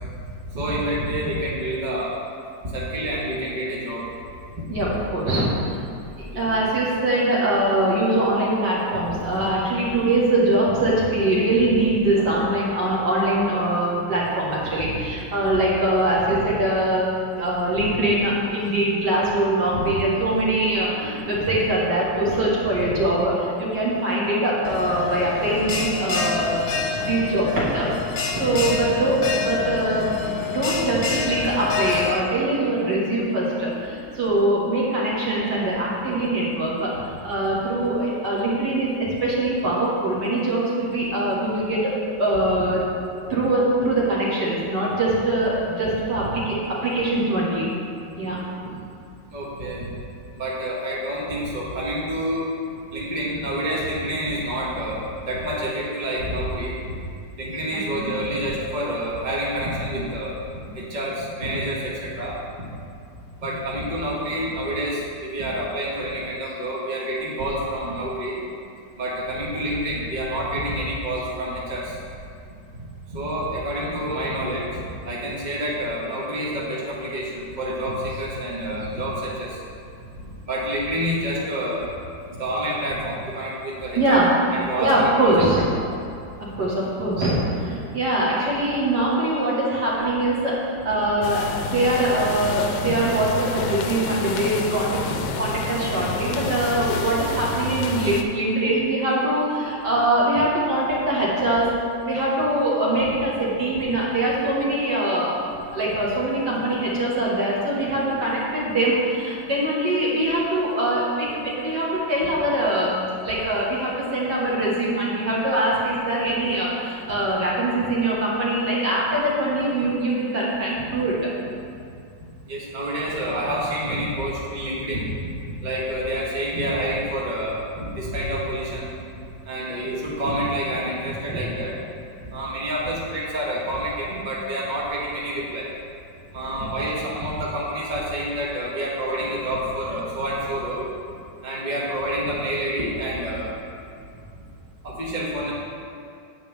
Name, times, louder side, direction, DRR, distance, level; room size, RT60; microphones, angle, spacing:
voice 1, 0.5-2.2 2.7-4.0 4.8-4.9 6.3-6.5 14.8-14.9 15.4-15.6 16.3-16.5 17.8-17.9 19.7-19.8 28.5-28.7 48.7-48.8 49.3-49.9 50.3-52.5 52.9-56.8 57.4-60.4 60.7-62.4 63.4-68.5 69.0-72.0 73.1-79.6 80.5-81.9 82.3-84.9 85.2-85.4 85.7-85.8 122.5-125.1 125.6-128.9 129.4-131.8 132.2-135.7 136.3-140.9 141.4-143.5 144.8-145.5, right 1 dB, 25° right, -5 dB, 1.5 m, -28 dB
voice 2, 4.7-5.5 6.4-26.6 27.0-27.9 28.3-30.2 30.5-42.8 43.3-46.6 46.8-47.7 48.2-48.4 57.9-58.1 60.7-60.8 84.0-84.3 84.8-85.6 86.4-95.0 95.4-101.7 102.0-121.3 131.3-131.4 136.6-136.7, right 1 dB, 65° right, -5 dB, 2.3 m, -23 dB
Bell, 24.6-32.1, left 5 dB, 70° left, 0.5 m, -27 dB
sound 1, 91.2-98.2, left 5 dB, 85° left, 1.3 m, -29 dB
9.2 x 8.4 x 3.5 m, 2.4 s
omnidirectional pair, 2.0 m